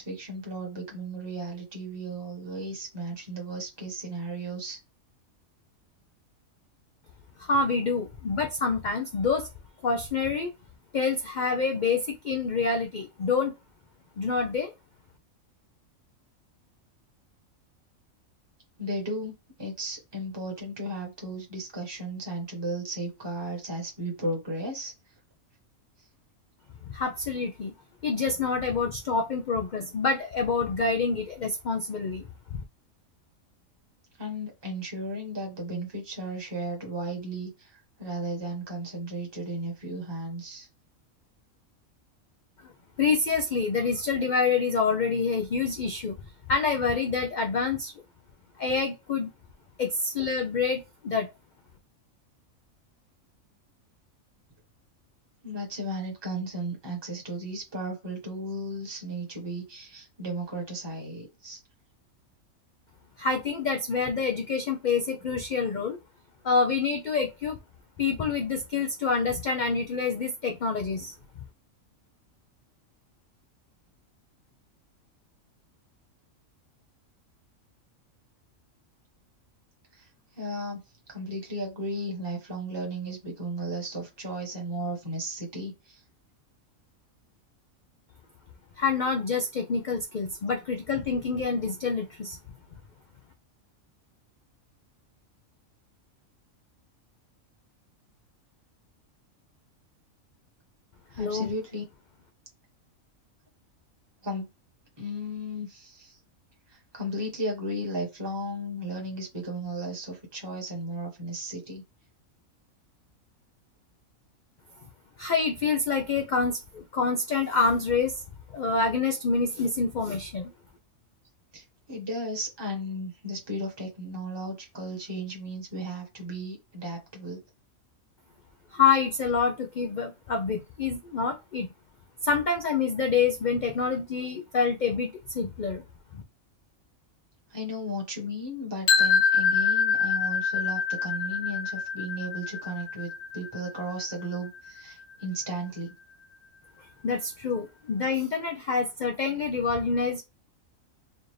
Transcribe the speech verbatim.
fiction plot becoming a reality, we always imagine the worst case scenarios. Ha, we do. But sometimes those cautionary tales have a basic in reality, don't do not they? They do. It's important to have those discussions and to build safeguards as we progress. Absolutely. It's just not about stopping progress, but about guiding it responsibly. And ensuring that the benefits are shared widely rather than concentrated in a few hands. Preciously, the digital divide is already a huge issue, and I worry that advanced A I could accelerate that. That's a valid concern. Access to these powerful tools need to be democratized. I think that's where the education plays a crucial role. Uh, we need to equip people with the skills to understand and utilize these technologies. Yeah, completely agree. Lifelong learning is becoming a less of choice and more of necessity. And not just technical skills, but critical thinking and digital literacy. Hello. Absolutely. Com- mm, Completely agree. Lifelong learning is becoming a less of a choice and more of a necessity. Hi, it feels like a const- constant arms race uh, against mis- misinformation. It does, and the speed of technological change means we have to be adaptable. Hi, it's a lot to keep up with, is not it? Sometimes I miss the days when technology felt a bit simpler. I know what you mean, but then again, I also love the convenience of being able to connect with people across the globe instantly. That's true. The internet has certainly revolutionized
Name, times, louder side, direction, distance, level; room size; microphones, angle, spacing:
voice 1, 0.0-4.8 18.8-19.3 19.6-24.9 34.2-40.7 55.4-61.6 79.9-80.8 81.1-86.0 101.1-101.8 104.2-104.5 105.0-106.2 106.7-111.8 121.5-127.4 137.5-145.9, right 1 dB, 20° right, 1.2 m, -35 dB
voice 2, 7.4-9.5 9.8-10.5 10.9-13.5 14.2-14.7 26.9-27.7 28.0-32.3 43.0-46.2 46.5-47.9 48.6-49.3 49.8-51.3 63.2-66.0 66.4-67.6 68.0-71.1 88.8-92.4 101.2-101.5 115.2-118.2 118.5-120.5 128.7-131.7 132.2-135.8 136.1-136.2 147.0-150.2, left 5 dB, 75° left, 0.4 m, -27 dB
sound 1, 138.9-144.8, left 6 dB, 50° left, 1.2 m, -26 dB
4.2 x 2.6 x 3.2 m
omnidirectional pair, 1.4 m